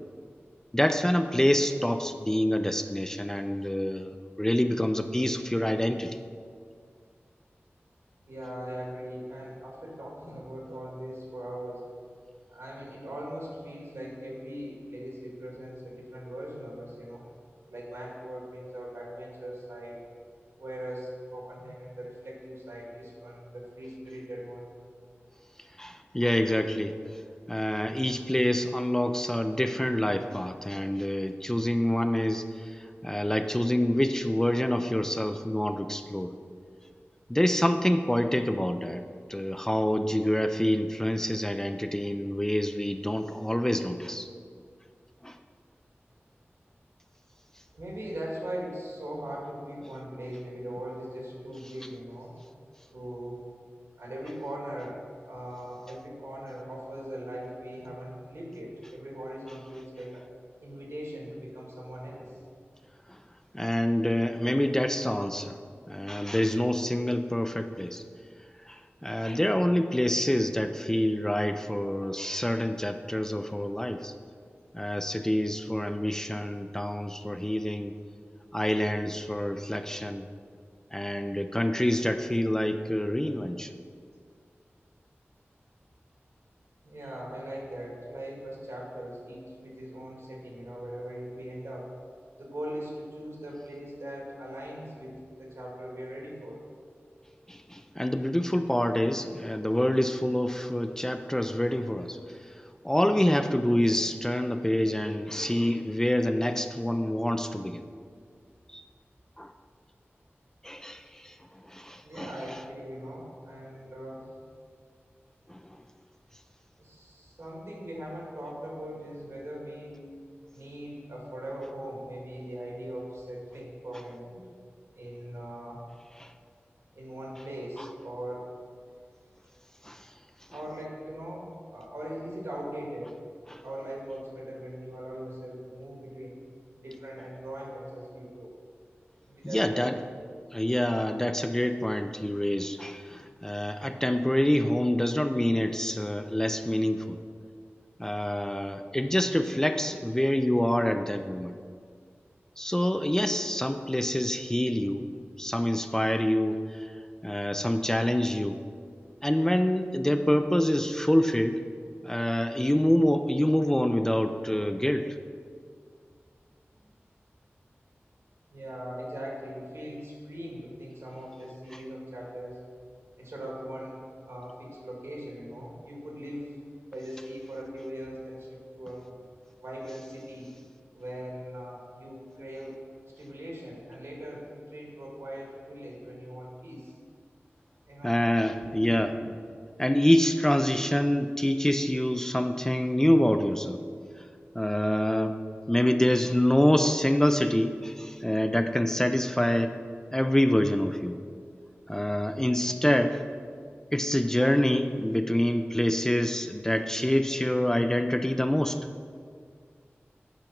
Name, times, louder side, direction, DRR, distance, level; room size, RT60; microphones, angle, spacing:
voice 1, 0.7-6.2 25.8-27.0 27.5-32.7 33.0-36.3 37.3-39.0 39.3-44.3 45.2-45.4 63.5-65.5 65.9-68.0 68.7-74.1 74.7-77.9 78.5-80.3 80.9-83.7 97.5-102.2 102.8-107.9 108.7-108.8 109.4-109.5 110.6-112.3 115.5-115.8 126.2-126.3 129.8-130.1 133.5-133.6 139.4-140.0 140.5-147.2 148.0-151.6 152.6-155.1 155.4-156.9 157.2-158.6 159.2-161.6 162.0-165.1 188.0-189.1 189.8-193.8 194.5-195.4 195.7-199.7 200.1-201.1 201.9-203.2 203.9-208.8, left 1 dB, 10° left, 7 dB, 0.4 m, -26 dB
voice 2, 8.3-11.9 12.5-17.2 17.7-20.0 20.6-24.7 47.7-52.3 52.9-53.4 54.0-55.0 55.3-60.3 60.6-62.4 86.8-91.9 92.4-96.6 112.0-114.3 116.8-120.0 120.5-124.5 124.9-125.8 126.9-128.5 130.5-133.2 133.6-136.4 136.8-138.5 139.2-139.6 139.9-140.0 166.8-166.9 168.5-172.6 173.2-176.6 176.9-179.1 179.6-180.5 180.9-182.8 183.2-186.9 187.9-188.2 188.5-189.3, equal, 85° right, -2 dB, 2.2 m, -40 dB
9.0 x 5.1 x 5.8 m, 2.1 s
wide cardioid pair, 55°, 4 cm